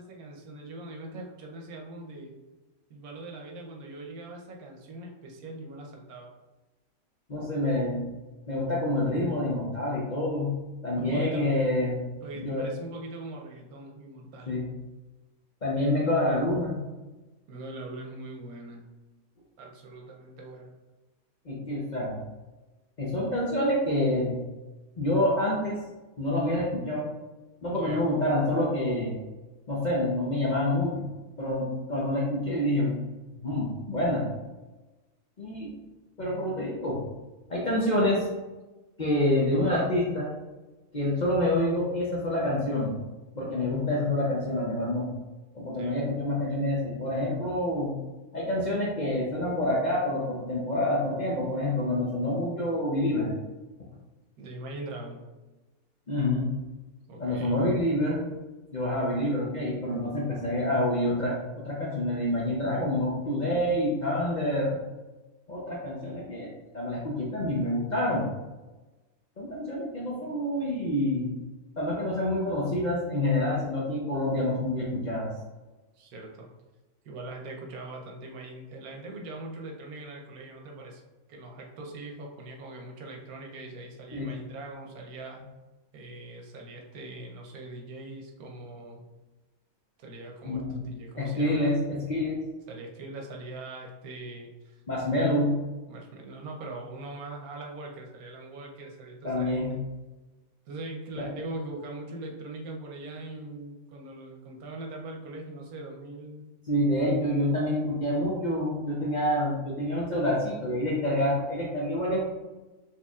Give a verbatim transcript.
esa canción. Yo cuando yo estaba escuchando ese álbum de El Valor de la Vida, cuando yo llegaba a esa canción en especial, yo me la saltaba. No sé, me, me gusta como el ritmo de Inmortal y todo. También, Como esta, eh, oye, te yo, parece un poquito como reggaetón inmortal. sí, también vengo de la luna. Luego la obra es muy buena, absolutamente buena. Y que, o sea, eh, son canciones que yo antes no las había escuchado. No porque no me gustaran, solo que, no sé, no me llamaban mucho. Pero cuando la escuché dije, "Mm, buena". Y, pero como te digo, hay canciones que de un artista que solo me oigo esa sola canción, porque me gusta esa sola canción, la demás no. O porque no Sí, escucho más canciones de ese. Por ejemplo, hay canciones que suenan por acá, por, por temporada, por tiempo. Por ejemplo, cuando sonó mucho Believer. de Imagine Dragon. Ujú. Ok. Cuando sonó Believer, yo a Believer, ok, pero entonces empecé a oír otras otras canciones de Imagine Dragons, como Today, Thunder, otras canciones que también las escuché y también me gustaron. Son canciones que no son muy, tal vez que no sean muy conocidas en general, sino aquí en Colombia no son muy escuchadas. Cierto. Igual la gente escuchaba bastante Imagine, eh, la gente escuchaba mucho electrónica en el colegio, ¿no te parece? Que en los actos cívicos ponía como que mucha electrónica y ahí salía Imagine Sí, Dragons, salía, eh, salía este, no sé, D Js como, salía como estos D Js, ¿cómo se llaman? Skrillex, Skrillex, Salía Skrillex, salía este, Marshmello Marshmello, no, pero uno más, Alan Walker, salía Alan Walker, salía toda esa gente. también. Entonces la gente como que buscaba mucho electrónica por allá en, cuando lo contaba en la etapa del colegio, no sé, dos mil. Sí, de hecho, yo también escuché mucho, yo tenía, yo tenía un celularcito y ahí descargaba, ahí descargué varias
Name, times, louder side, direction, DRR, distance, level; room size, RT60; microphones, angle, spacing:
voice 1, 0.0-2.3 2.9-6.3 10.9-11.8 12.2-14.6 17.5-18.9 19.6-20.7 27.7-28.0 45.8-46.0 54.4-55.2 57.1-57.6 76.0-76.5 77.0-81.0 81.3-85.4 85.9-89.0 90.0-91.7 92.7-94.8 95.2-95.3 95.9-99.8 100.7-106.5, right 2 dB, 90° right, 1 dB, 1.2 m, -41 dB
voice 2, 7.3-8.0 8.5-10.5 10.8-12.0 12.3-12.6 14.5-14.7 15.6-16.8 21.5-22.2 23.0-24.3 25.0-25.8 26.2-27.1 27.6-29.1 29.7-31.0 31.4-33.0 33.4-34.3 35.4-35.7 36.2-37.0 37.5-38.3 39.0-40.3 40.9-42.9 43.3-45.1 45.5-47.9 48.3-53.3 53.8-53.9 56.1-56.5 57.2-58.2 58.7-64.7 65.5-68.3 69.4-71.3 71.8-75.3 84.1-84.3 90.4-90.7 91.2-92.4 94.9-95.5 99.2-99.7 101.2-101.3 106.7-112.2, left 1 dB, 45° left, -5 dB, 0.6 m, -27 dB
4.4 x 2.9 x 2.3 m, 1.1 s
omnidirectional pair, 1.5 m